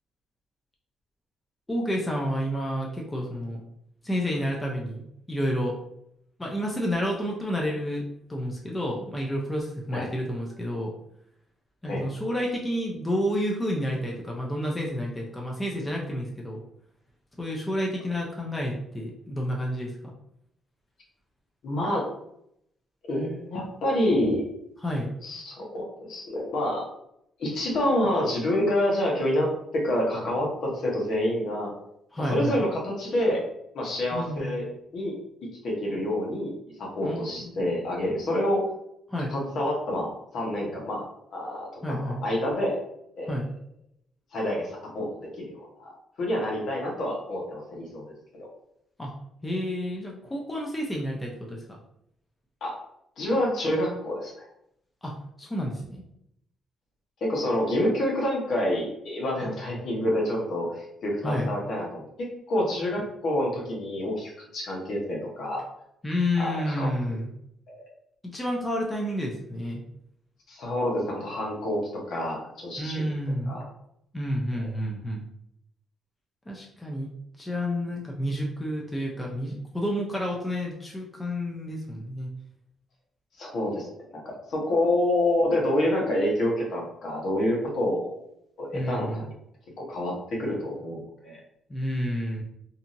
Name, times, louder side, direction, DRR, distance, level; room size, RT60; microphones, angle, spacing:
voice 1, 1.7-3.6 4.0-5.7 6.4-8.0 8.3-10.9 11.8-16.6 17.4-20.0 24.8-25.1 32.1-32.6 34.1-34.5 37.0-37.6 39.1-39.3 41.8-42.2 43.3-43.5 49.0-49.1 49.4-51.8 55.0-56.0 61.2-61.5 66.0-67.3 68.3-69.8 72.8-73.6 74.1-75.2 76.5-77.1 77.4-82.3 88.7-89.3 91.7-92.4, equal, 15° left, -2 dB, 0.6 m, -30 dB
voice 2, 21.6-22.1 23.1-24.5 25.2-26.9 27.4-31.7 32.3-33.4 33.7-34.6 34.9-35.1 35.6-36.5 36.8-38.7 39.3-41.0 41.3-42.8 43.2-43.3 44.3-45.9 46.2-48.0 48.4-48.5 52.6-52.7 53.2-54.3 57.2-65.6 66.4-66.9 67.7-67.9 70.5-73.1 73.5-73.6 83.4-88.1 88.6-89.3 89.8-91.4, left 1 dB, 65° left, -2 dB, 1.1 m, -27 dB
2.7 x 2.6 x 2.6 m, 0.75 s
cardioid pair, 90°, 0 cm